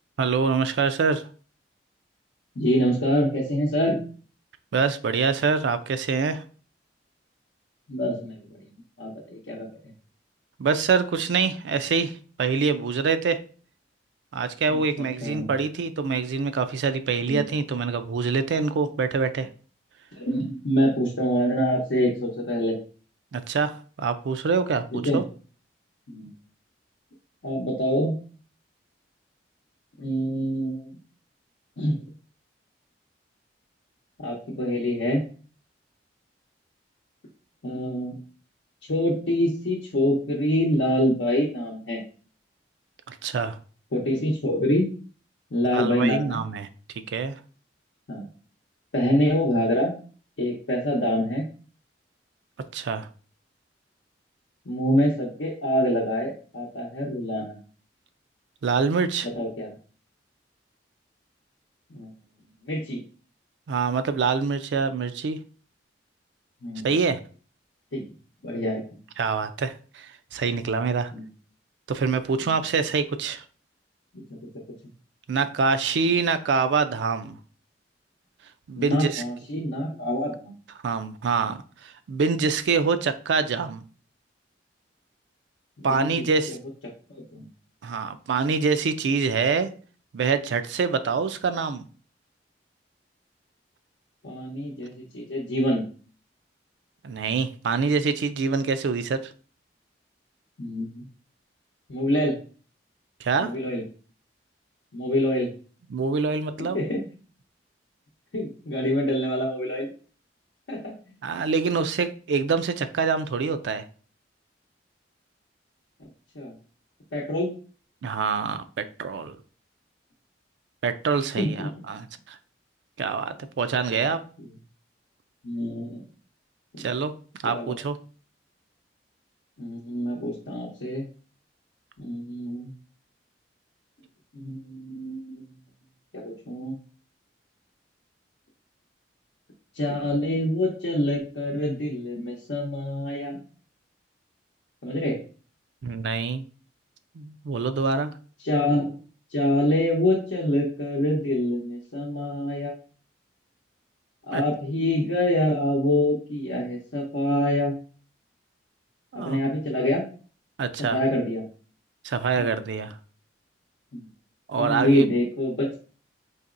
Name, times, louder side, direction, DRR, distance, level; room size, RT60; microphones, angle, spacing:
voice 1, 0.2-1.2 4.7-6.4 10.6-13.4 14.3-19.5 23.3-25.2 43.1-43.6 45.7-46.7 47.1-47.4 52.7-53.1 58.6-59.3 63.7-65.4 66.8-67.2 69.2-71.1 71.9-73.4 75.3-77.4 78.7-79.2 80.8-83.8 85.8-86.6 87.8-89.7 90.1-91.9 97.0-99.3 103.2-103.5 105.9-106.8 111.2-113.8 118.0-119.4 120.8-122.4 123.0-124.2 126.8-127.1 127.4-128.0 145.8-146.4 147.2-148.1 154.3-154.4 159.1-159.4 160.6-161.0 162.0-163.0 164.5-165.1, right 5 dB, 70° right, 11 dB, 0.4 m, -25 dB
voice 2, 2.6-4.0 7.9-8.7 9.0-9.7 14.7-15.5 17.3-17.5 20.1-22.8 24.9-25.2 26.1-26.3 27.4-28.2 30.0-30.9 31.8-32.0 34.2-35.2 37.6-38.2 38.9-42.0 43.9-44.9 45.5-46.4 48.1-48.3 48.9-49.9 50.4-51.5 54.7-57.6 59.2-59.7 61.9-62.2 62.7-63.0 66.6-66.9 67.9-68.0 68.4-68.8 71.1-71.3 72.4-72.6 74.3-74.5 78.8-80.6 85.8-86.6 87.2-87.5 94.2-95.9 100.6-101.1 101.9-102.4 103.4-103.8 104.9-105.5 106.6-107.1 108.3-109.9 110.7-111.0 116.3-116.5 117.1-117.5 121.4-121.7 125.4-126.0 126.7-126.9 127.4-127.8 129.6-131.1 132.0-132.7 134.3-135.4 136.1-136.8 139.7-143.4 144.8-145.2 148.4-148.9 149.3-152.7 154.3-157.8 159.1-160.0 160.9-161.5 162.4-162.5 163.9-164.1 164.6-165.8, left 1 dB, 90° left, -5 dB, 0.7 m, -26 dB
4.0 x 2.9 x 2.5 m, 0.39 s
head